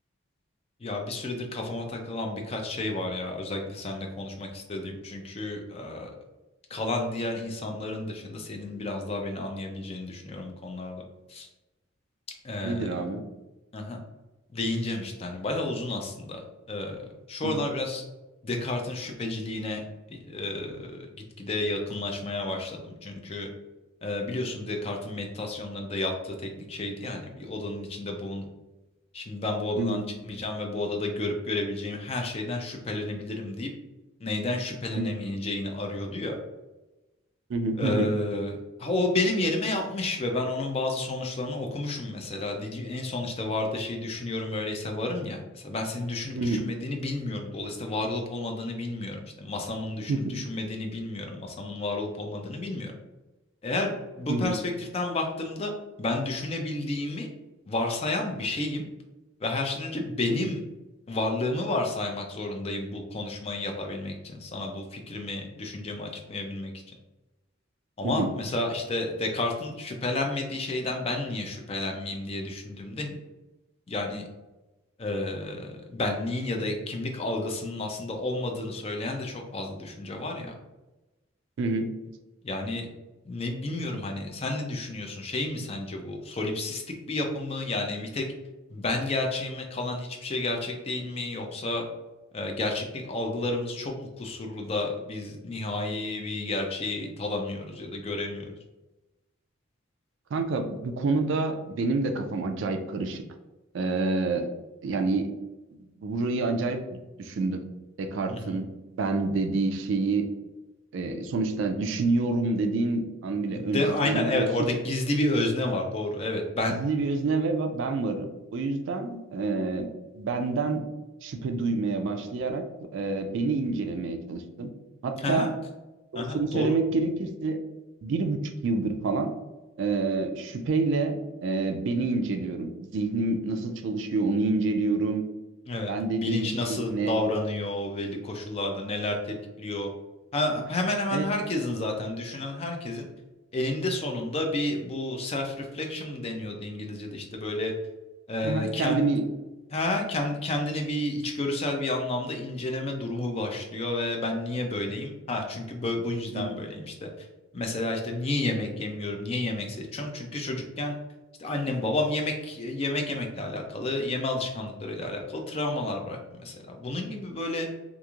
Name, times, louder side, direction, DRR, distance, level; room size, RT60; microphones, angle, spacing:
voice 1, 0.8-6.1 6.7-11.0 11.3-11.5 12.4-13.0 13.7-14.0 14.5-16.4 16.7-18.0 18.4-19.8 20.1-23.5 24.0-28.5 29.1-33.7 34.2-36.4 37.8-52.9 53.6-55.7 56.0-57.3 57.7-58.8 59.4-60.6 61.1-66.7 68.0-73.2 73.9-74.3 75.0-80.6 82.4-82.9 83.3-88.3 88.7-91.8 92.3-98.6 108.3-108.6 113.5-116.8 125.2-125.5 126.1-126.8 135.7-139.9 140.3-143.1 143.5-147.7 148.3-149.1 149.7-157.1 157.5-161.0 161.4-167.7, left 2 dB, 30° left, 2 dB, 0.4 m, -31 dB
voice 2, 12.6-13.2 17.4-17.6 29.8-30.0 34.9-35.1 37.5-38.1 46.3-46.6 50.1-50.4 54.3-54.6 60.2-60.5 68.0-68.3 81.6-81.9 100.3-103.2 103.7-104.5 104.8-105.3 105.8-107.6 108.0-108.7 108.9-110.3 110.9-114.8 116.7-118.3 118.5-119.9 120.1-120.9 121.2-122.6 122.9-124.7 125.0-125.5 126.1-127.6 128.0-129.3 129.8-135.2 135.9-137.2 141.1-141.3 148.4-149.3 156.3-156.5, right 3 dB, 60° right, 6 dB, 0.3 m, -28 dB
3.0 x 2.5 x 2.3 m, 1.1 s
head